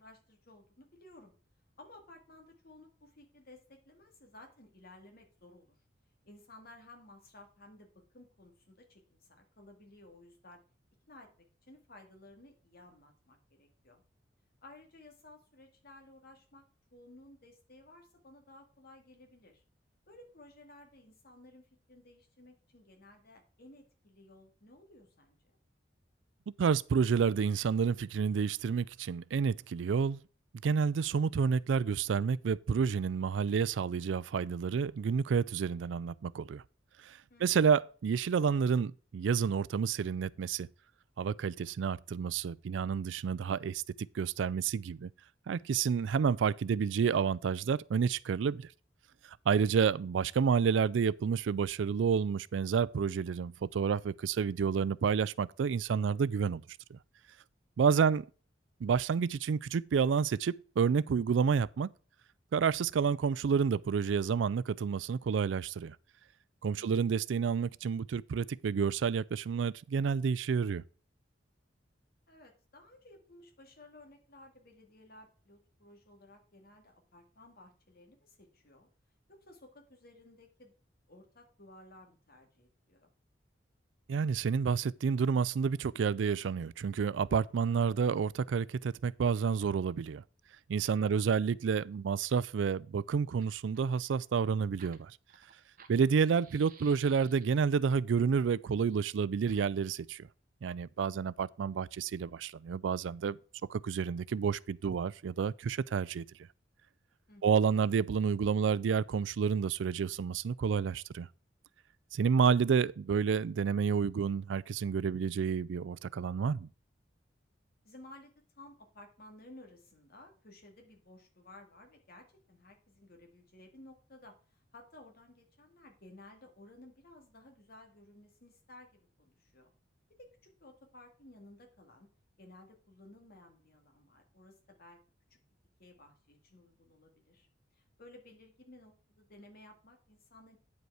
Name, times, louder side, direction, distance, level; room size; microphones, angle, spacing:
voice 1, 0.0-1.3 1.8-5.8 6.2-7.9 8.1-10.6 11.1-11.3 11.6-14.0 14.6-16.6 16.9-19.6 20.1-25.4 37.3-37.5 57.9-58.0 66.8-67.2 72.3-78.9 79.3-80.7 81.1-83.1 91.0-91.3 107.3-107.6 117.8-129.7 130.2-132.1 132.4-135.0 135.8-137.5 137.7-140.6, left 2 dB, 55° left, 2.2 m, -56 dB
voice 2, 26.6-30.2 30.6-36.6 37.0-40.7 41.2-43.8 44.1-45.1 45.5-48.7 49.3-56.6 56.9-57.0 57.8-58.3 58.8-61.9 62.5-66.0 66.6-70.8 84.1-90.2 90.7-95.1 95.9-100.3 100.6-103.4 103.7-106.2 107.4-111.3 112.1-116.7, right 6 dB, 85° right, 0.4 m, -29 dB
Fire, 92.9-93.0 93.2-97.8 99.4-99.6, right 6 dB, 50° right, 0.9 m, -58 dB
9.3 x 5.2 x 4.8 m
head